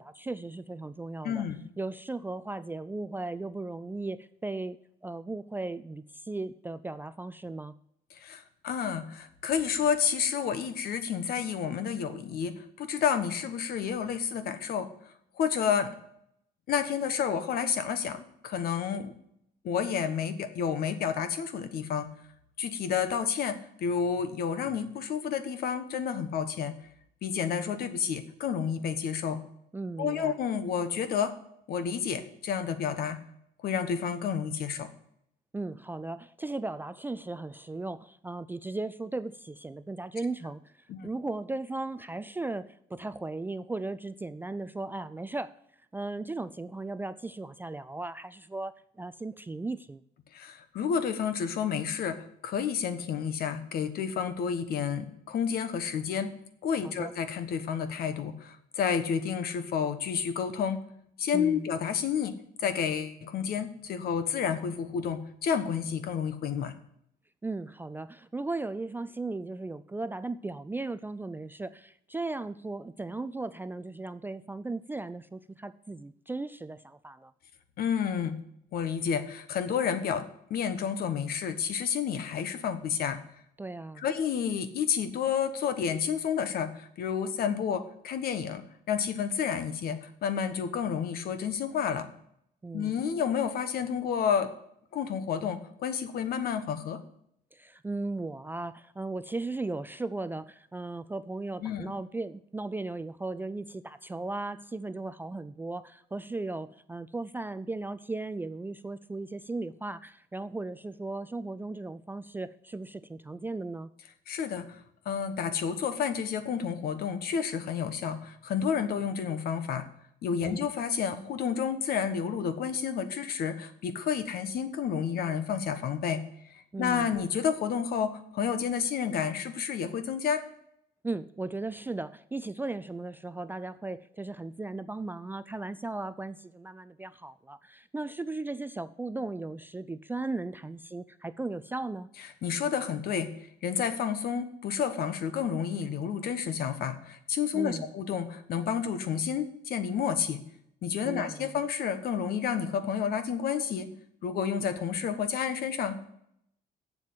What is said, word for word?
啊，确实是非常重要的。嗯。有适合化解误会，又不容易被，呃，误会语气的表达方式吗？嗯，可以说其实我一直挺在意我们的友谊，不知道你是不是也有类似的感受？或者那天的事儿我后来想了想，可能我也没表有没表达清楚的地方，具体的道歉，比如有让你不舒服的地方，真的很抱歉，比简单说对不起更容易被接受。嗯，多明白。用我觉得、我理解这样的表达，会让对方更容易接受。嗯，好的，这些表达确实很实用，呃，比直接说对不起显得更加真诚。如果对方还是不太回应，或者只简单的说，哎呀，没事儿，嗯，这种情况要不要继续往下聊啊？还是说，呃，先停一停？如果对方只说没事，可以先停一下，给对方多一点空间和时间，过一阵儿好的。再看对方的态度，再决定是否继续沟通。先表嗯。达心意，再给空间，最后自然恢复互动，这样关系更容易回暖。嗯，好的。如果有一方心里就是有疙瘩，但表面又装作没事，这样做怎样做才能就是让对方更自然地说出他自己真实的想法呢？嗯，我理解，很多人表面装作没事，其实心里还是放不下。对啊。可以一起多做点轻松的事儿，比如散步、看电影，让气氛自然一些，慢慢就更容易说真心话了。嗯。你有没有发现通过共同活动，关系会慢慢缓和？嗯，我啊，嗯，我其实是有试过的。嗯，和朋友打嗯。闹别闹别扭以后就一起打球啊，气氛就会好很多。和室友，呃，做饭边聊天也容易说出一些心里话，然后或者是说生活中这种方式是不是挺常见的呢？是的，嗯，打球、做饭这些共同活动确实很有效，很多人都用这种方法。有研究发现，互动中自然流露的关心和支持，比刻意谈心更容易让人放下防备。那嗯。你觉得活动后，朋友间的信任感是不是也会增加？嗯，我觉得是的。一起做点什么的时候，大家会就是很自然地帮忙啊，开玩笑啊，关系就慢慢地变好了。那是不是这些小互动有时比专门谈心还更有效呢？你说得很对，人在放松、不设防时更容易流露真实想法，轻松的小嗯。互动能帮助重新建立默契。你觉得哪些嗯。方式更容易让你和朋友拉近关系？如果用在同事或家人身上？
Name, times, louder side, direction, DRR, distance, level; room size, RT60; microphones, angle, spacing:
voice 1, 0.0-1.4 1.8-4.8 5.0-7.7 29.7-30.3 35.5-40.7 41.0-45.6 45.9-50.0 56.8-57.1 61.3-61.7 67.4-77.3 83.6-84.0 92.6-93.0 97.5-113.9 120.4-120.7 126.7-127.2 131.0-142.1 147.5-147.9 151.0-151.5, right 2 dB, 10° right, 13 dB, 0.3 m, -36 dB
voice 2, 1.2-1.6 8.1-14.9 15.4-15.9 16.7-19.1 19.6-22.1 22.6-26.7 27.2-29.4 30.0-31.3 31.7-33.2 33.6-34.9 40.9-41.1 50.3-56.3 56.6-60.8 61.2-66.7 77.8-78.4 78.7-83.2 84.0-88.6 88.9-92.1 92.7-94.5 94.9-97.0 101.6-101.9 114.3-119.8 120.2-126.2 126.5-130.4 142.2-143.3 143.6-150.4 150.8-153.9 154.2-156.0, left 7 dB, 65° left, 10 dB, 1.2 m, -30 dB
7.7 x 7.2 x 7.8 m, 0.72 s
cardioid pair, 110°, 17 cm